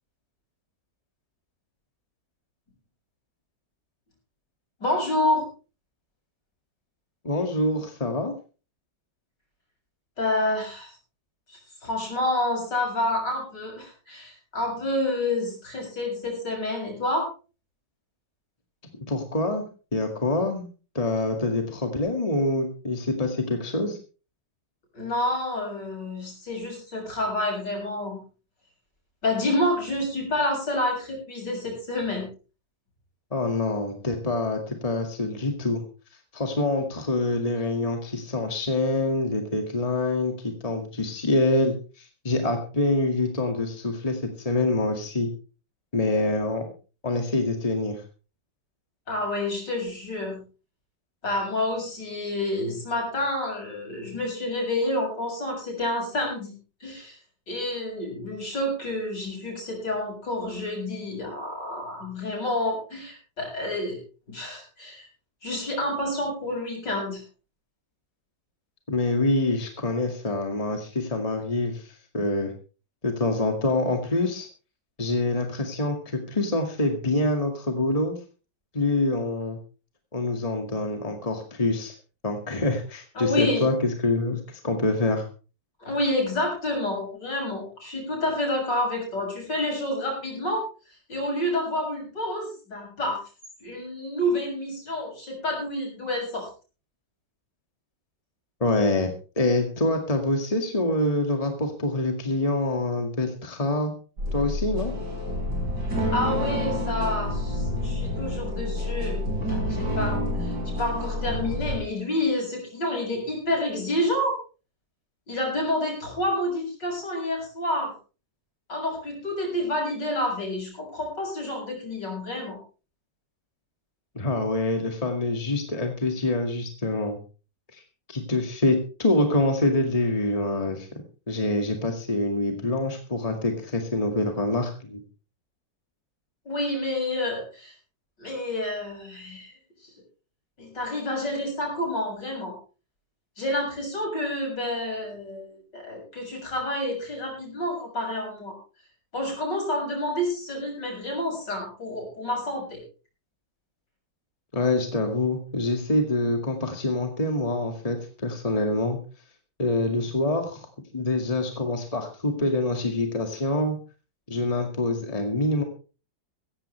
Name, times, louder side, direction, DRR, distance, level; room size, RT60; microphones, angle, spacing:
voice 1, 4.8-5.5 10.2-10.9 11.5-17.3 24.9-28.2 29.2-32.3 49.1-50.4 51.2-56.5 56.8-57.2 57.5-64.0 64.3-65.1 65.4-67.2 83.2-83.7 85.8-90.6 91.1-93.2 93.6-96.5 106.1-110.5 110.8-114.4 115.3-117.9 118.7-122.6 136.5-137.7 138.2-139.5 139.8-139.9 140.6-142.5 143.4-148.5 149.1-152.8, left 1 dB, 65° left, 1 dB, 7.7 m, -28 dB
voice 2, 7.2-8.3 19.1-20.7 20.9-24.0 33.3-35.8 36.3-45.3 45.9-46.6 47.0-48.0 68.9-72.5 73.0-74.5 75.0-78.2 78.7-79.6 80.1-81.9 82.2-85.3 98.6-103.9 104.3-104.9 124.1-127.2 127.7-127.8 128.1-130.9 131.3-135.0 154.5-159.0 159.6-160.7 160.9-163.8 164.3-165.6, left 2 dB, 20° left, 4 dB, 2.1 m, -25 dB
sound 1, 104.2-111.8, left 1 dB, 60° right, 5.6 m, -28 dB
16.5 x 15.5 x 3.3 m, 0.35 s
omnidirectional pair, 2.0 m